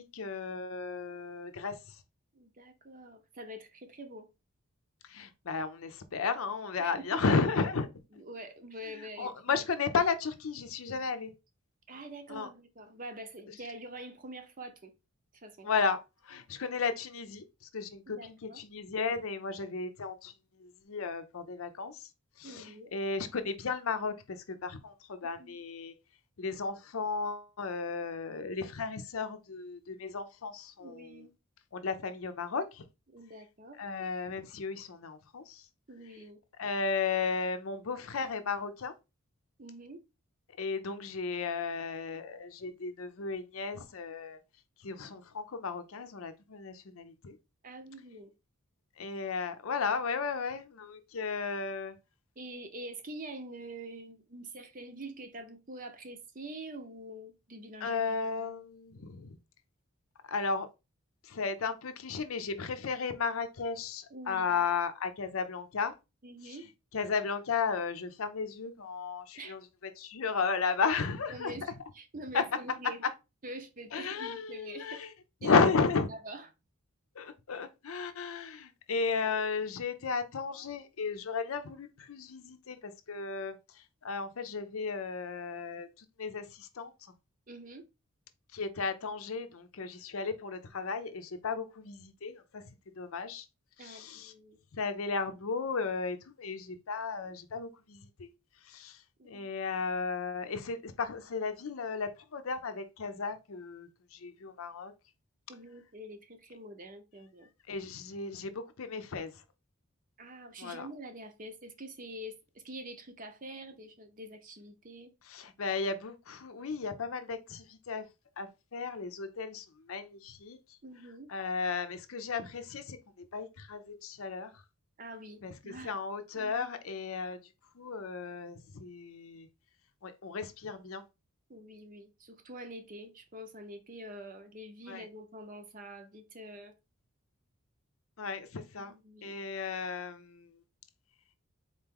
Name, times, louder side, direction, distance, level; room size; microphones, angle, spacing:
voice 1, 0.0-1.8 5.1-7.9 8.9-11.3 12.3-12.5 15.6-16.0 16.2-17.4 17.7-20.3 20.6-22.1 22.4-25.9 26.4-31.2 31.7-32.8 33.8-35.6 36.6-38.9 40.6-44.4 44.8-47.4 49.0-52.0 57.8-59.4 60.3-60.7 61.2-66.0 66.4-66.5 66.9-71.7 72.3-72.5 73.0-73.1 73.9-75.1 75.4-76.1 77.2-83.6 84.0-86.9 88.5-92.7 93.0-93.5 93.8-94.3 94.7-98.3 98.7-99.0 99.2-104.9 107.7-109.3 110.6-110.9 115.3-118.1 118.4-120.6 121.3-124.6 125.4-127.4 127.7-129.5 130.0-131.0 134.9-135.0 138.2-138.9 139.2-140.6, left 4 dB, 75° left, 0.6 m, -34 dB
voice 2, 2.3-4.3 6.8-7.2 8.1-9.6 11.9-14.9 15.3-15.7 18.1-18.6 22.4-22.9 25.2-25.6 30.8-31.3 33.1-33.8 35.9-36.4 39.6-40.0 47.6-48.3 52.4-58.5 64.1-64.6 66.2-66.7 69.3-69.6 71.3-73.0 73.4-75.0 75.4-75.6 76.1-76.5 87.5-87.8 93.8-94.6 99.2-99.5 105.5-107.5 110.2-115.1 120.8-121.3 125.0-125.9 126.3-126.7 131.5-136.7 138.8-139.3, right 1 dB, 40° right, 0.7 m, -46 dB
4.0 x 3.0 x 3.6 m
head